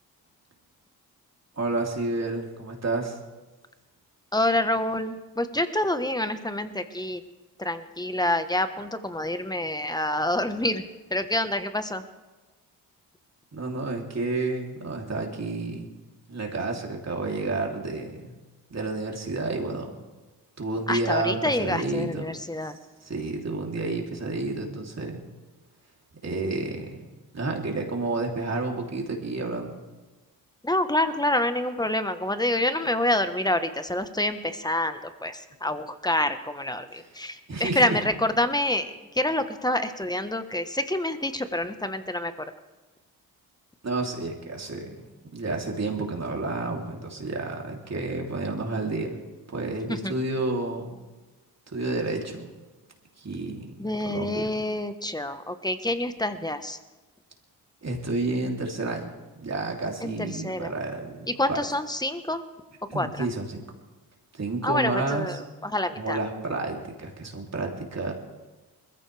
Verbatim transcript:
Hola, Sibel, ¿cómo estás? Hola Raúl, pues yo he estado bien, honestamente, aquí tranquila, ya a punto como de irme a dormir. ¿Pero qué onda? ¿Qué pasó? No, no, es que no, estaba aquí en la casa, que acabo de llegar de, de la universidad y bueno, tuve un Hasta día ahorita llegaste de la pesadito. universidad. Sí, tuve un día ahí pesadito, entonces, eh, ajá, quería como despejarme un poquito aquí hablando. No, claro, claro, no hay ningún problema. Como te digo, yo no me voy a dormir ahorita, solo estoy empezando, pues, a buscar cómo no dormir. Espérame, recordame, ¿qué era lo que estaba estudiando? Que sé que me has dicho, pero honestamente no me acuerdo. No, sí, es que hace, ya hace tiempo que no hablábamos, entonces ya hay que ponernos al día. Pues yo estudio, estudio Derecho aquí en Colombia. Derecho, ok, ¿qué año estás ya? Estoy en tercer año, ya En casi tercero. para ¿Y el cuántos cuarto. son? ¿Cinco o cuatro? Sí, son cinco. Ah, Cinco bueno, pues entonces más vas a la como mitad. las prácticas, que son prácticas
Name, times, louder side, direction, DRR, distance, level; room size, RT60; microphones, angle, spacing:
voice 1, 1.5-3.2 13.5-15.9 16.3-18.3 18.7-20.0 20.6-22.3 22.6-22.7 23.0-25.2 26.2-27.1 27.3-29.7 36.9-37.0 37.5-38.0 43.8-44.9 45.3-49.2 49.5-51.0 51.7-52.5 53.2-54.5 57.8-59.1 59.4-61.6 62.9-63.6 64.3-65.4 65.9-68.1, right 3 dB, 40° right, 0 dB, 3.3 m, -30 dB
voice 2, 4.3-7.2 7.6-10.8 11.1-12.0 20.9-22.8 30.6-42.3 49.9-50.1 53.8-56.8 60.0-60.7 61.3-62.4 62.9-63.3 64.6-65.4 65.6-66.2, left 1 dB, 10° left, 10 dB, 1.3 m, -27 dB
21.0 x 14.5 x 3.5 m, 1.2 s
supercardioid pair, 55°, 41 cm